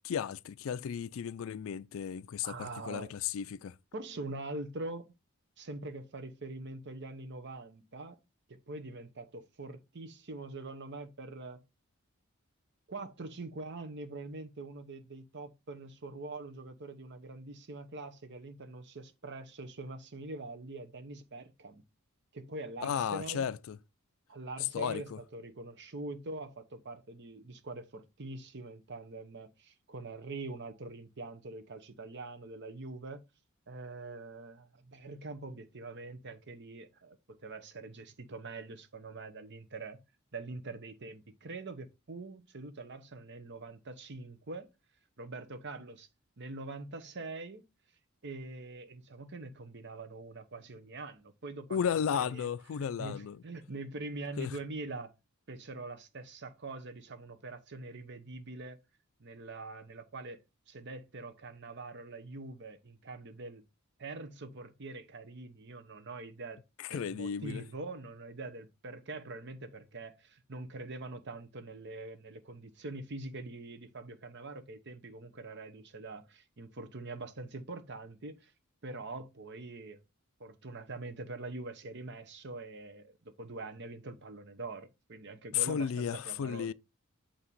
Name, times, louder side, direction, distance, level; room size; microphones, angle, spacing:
voice 1, 0.0-3.8 22.8-23.8 24.7-25.2 51.7-53.4 54.4-54.6 66.8-67.6 85.5-86.7, left 8 dB, 65° left, 0.3 m, -34 dB
voice 2, 2.4-3.1 3.9-5.1 5.6-8.2 8.5-11.6 12.9-21.8 22.3-23.5 24.3-33.2 33.7-40.0 40.3-44.7 45.2-46.1 46.4-47.6 48.2-51.8 52.1-52.5 52.8-55.1 55.5-58.8 59.2-60.4 60.7-63.6 64.0-66.6 66.9-78.5 78.8-80.0 80.4-86.7, right 2 dB, 55° right, 0.9 m, -44 dB
8.4 x 2.9 x 5.4 m
head